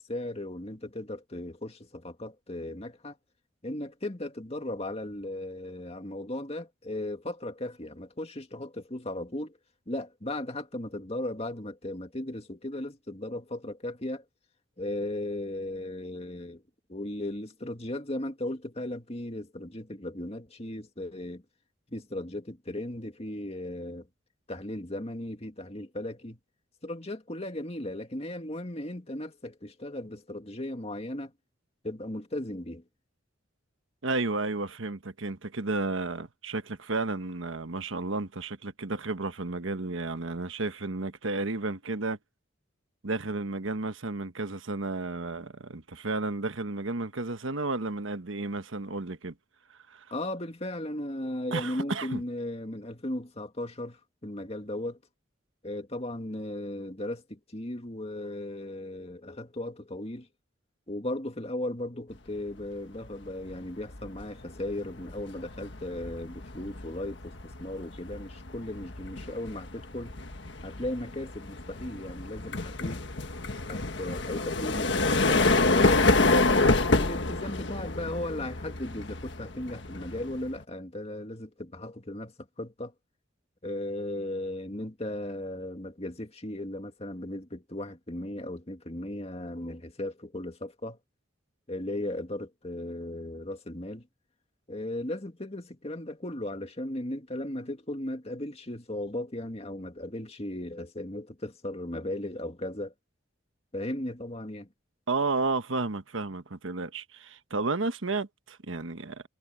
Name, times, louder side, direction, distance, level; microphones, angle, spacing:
voice 1, 0.0-3.2 3.6-9.6 9.9-14.2 14.8-16.6 16.9-21.4 21.9-24.1 24.5-26.4 26.8-31.3 31.8-32.8 50.1-55.0 55.6-60.3 60.9-70.2 70.6-73.0 73.7-76.4 76.9-82.9 83.6-91.0 91.7-94.1 94.7-102.9 103.7-104.7, left 1 dB, 30° left, 2.2 m, -36 dB
voice 2, 34.0-42.2 43.0-49.3 49.9-50.1 51.5-52.2 105.1-109.3, right 3 dB, 90° right, 1.3 m, -32 dB
sound 1, 63.2-63.5 63.9-80.6, left 2 dB, 65° left, 1.6 m, -28 dB
head